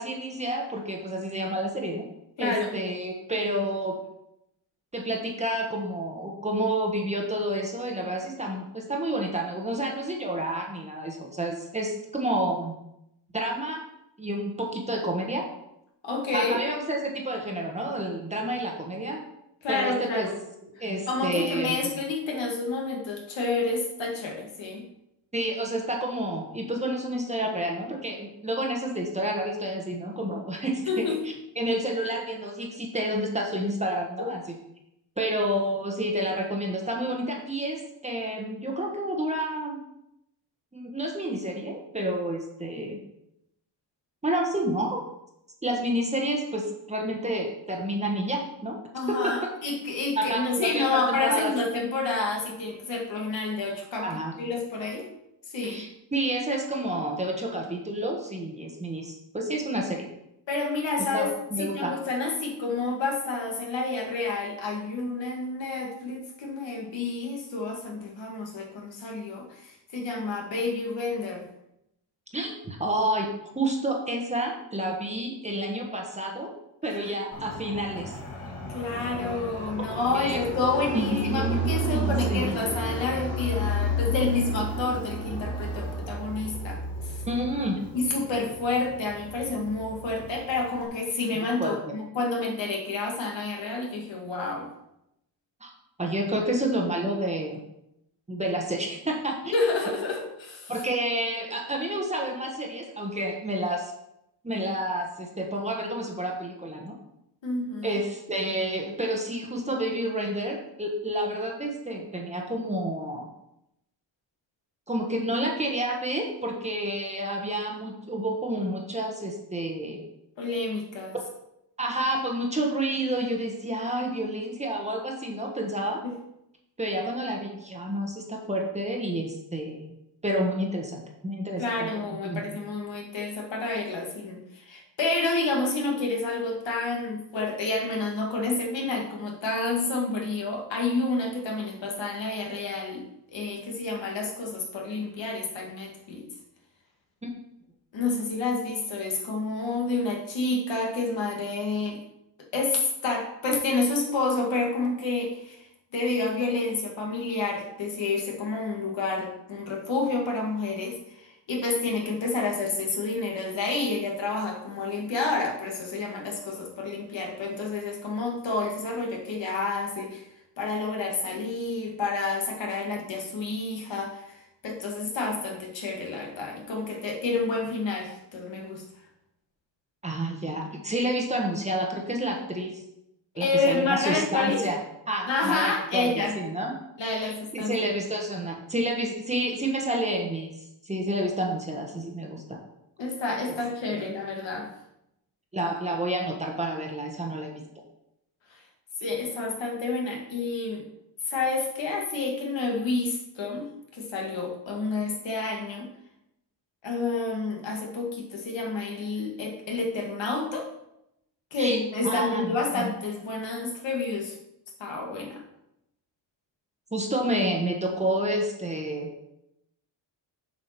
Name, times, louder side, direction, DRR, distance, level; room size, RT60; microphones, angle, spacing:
voice 1, 0.0-2.1 2.4-4.0 4.9-12.8 13.3-13.8 14.2-15.5 16.3-19.2 19.7-20.3 20.8-21.8 25.3-34.4 35.2-39.8 40.7-43.0 44.2-45.0 45.6-48.8 49.1-49.3 50.2-51.5 54.0-54.3 55.6-60.1 61.1-62.0 72.3-76.5 76.8-78.2 80.1-80.4 80.9-82.7 87.3-87.8 91.3-91.8 95.6-95.7 96.0-97.6 98.3-99.5 100.7-103.9 104.4-106.9 107.8-113.3 114.9-120.0 121.1-121.2 121.8-126.0 126.8-129.9 130.2-131.9 132.2-132.4 147.2-147.3 180.0-182.8 183.4-184.8 185.1-186.7 187.0-190.6 190.8-192.6 193.5-193.6 193.9-194.1 195.5-197.5 211.6-212.9 216.9-219.1, right 1 dB, 15° right, 0 dB, 1.2 m, -29 dB
voice 2, 2.4-2.8 16.0-16.6 19.6-20.3 21.1-24.8 30.9-31.2 48.9-55.1 55.5-55.8 60.5-61.3 61.6-71.4 77.0-77.1 78.7-86.8 87.0-87.2 87.9-94.7 99.5-100.7 107.4-107.9 120.4-121.2 126.0-126.1 131.6-143.0 143.3-146.3 147.9-152.0 152.5-155.6 155.9-170.2 170.6-174.3 174.6-178.8 183.3-184.6 185.3-186.3 187.0-187.8 193.0-194.7 199.0-200.8 201.3-205.9 206.8-210.7 211.5-214.3 214.8-215.4, left 3 dB, 75° left, 1 dB, 2.1 m, -29 dB
Fixed-wing aircraft airplane, 77.3-90.8, equal, 35° left, 2.1 m, -32 dB
7.5 x 5.0 x 5.9 m, 0.82 s
wide cardioid pair, 160°, 45 cm